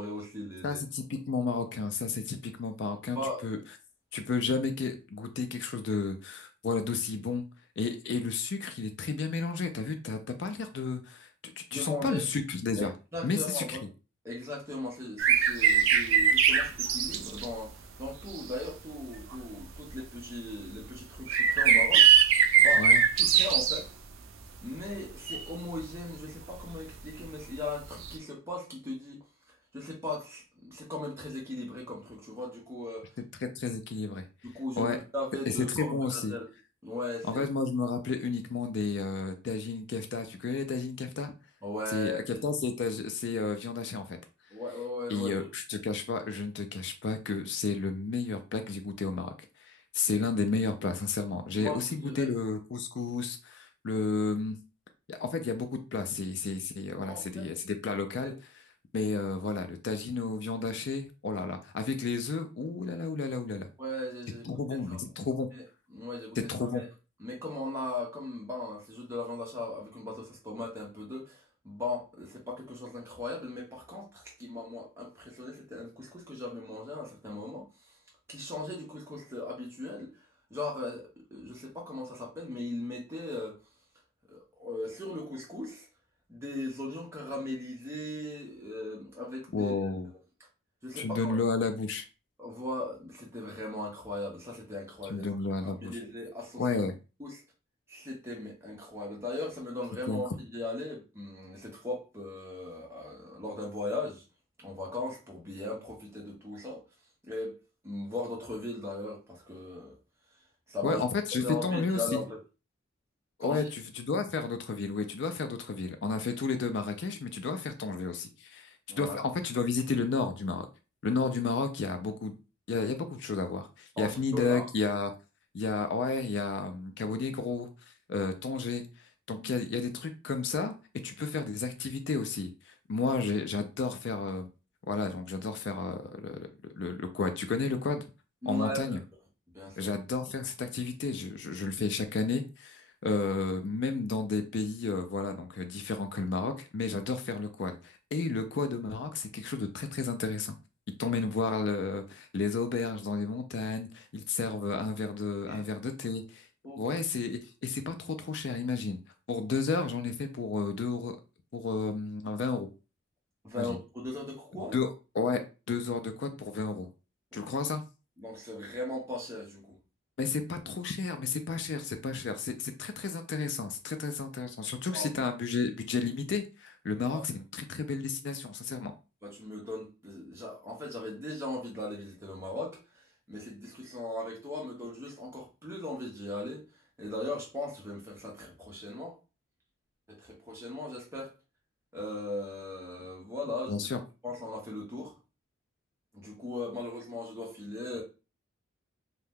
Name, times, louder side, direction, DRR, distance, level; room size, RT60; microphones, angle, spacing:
voice 1, 0.0-0.8 3.1-3.4 11.7-12.2 12.8-13.8 14.2-22.8 23.2-23.9 24.6-29.2 29.7-33.1 34.4-36.5 36.8-37.5 41.6-42.5 44.5-45.5 51.5-52.3 53.9-54.0 57.0-57.5 58.2-58.3 63.8-65.0 65.5-65.6 65.9-66.9 67.2-77.6 78.3-80.1 80.5-83.5 84.3-85.9 86.3-89.7 90.8-91.4 92.4-95.3 95.6-96.8 97.2-97.4 97.9-104.2 104.6-106.8 107.2-107.6 107.8-110.0 110.7-111.0 111.4-112.4 113.4-113.6 118.9-119.2 124.0-124.6 138.4-139.0 139.5-139.9 155.5-155.6 156.6-157.0 163.4-164.8 167.3-167.4 168.2-169.8 174.9-175.1 179.2-186.6 187.0-189.2 190.1-191.3 191.9-193.8 194.2-195.1 196.1-198.0, left 2 dB, 15° right, -2 dB, 0.8 m, -38 dB
voice 2, 0.6-3.6 4.1-7.4 7.8-11.3 11.6-12.9 13.2-13.8 22.8-23.0 33.4-34.2 34.8-35.0 35.5-36.3 37.3-41.3 41.9-44.2 45.1-49.3 49.6-54.6 55.1-58.3 58.9-63.7 64.4-65.5 66.5-66.8 89.5-90.1 91.0-92.1 95.1-96.0 96.6-97.0 100.1-100.4 110.8-112.2 113.4-120.7 121.0-122.3 122.7-125.1 125.5-127.7 128.1-128.9 129.3-130.7 131.0-134.5 134.9-136.5 136.8-138.0 138.5-139.0 139.8-150.6 151.0-156.5 156.8-159.0 159.3-161.2 161.5-162.7 163.6-163.8 164.7-166.9 167.3-167.8 170.2-178.9 193.7-194.0, left 4 dB, 60° left, 8 dB, 0.3 m, -32 dB
sound 1, 15.2-17.5 18.4-18.5 19.3-19.4 21.3-23.8 25.3-25.4 28.0-28.1, right 8 dB, 80° right, 0.4 m, -21 dB
2.8 x 2.1 x 3.4 m, 0.31 s
head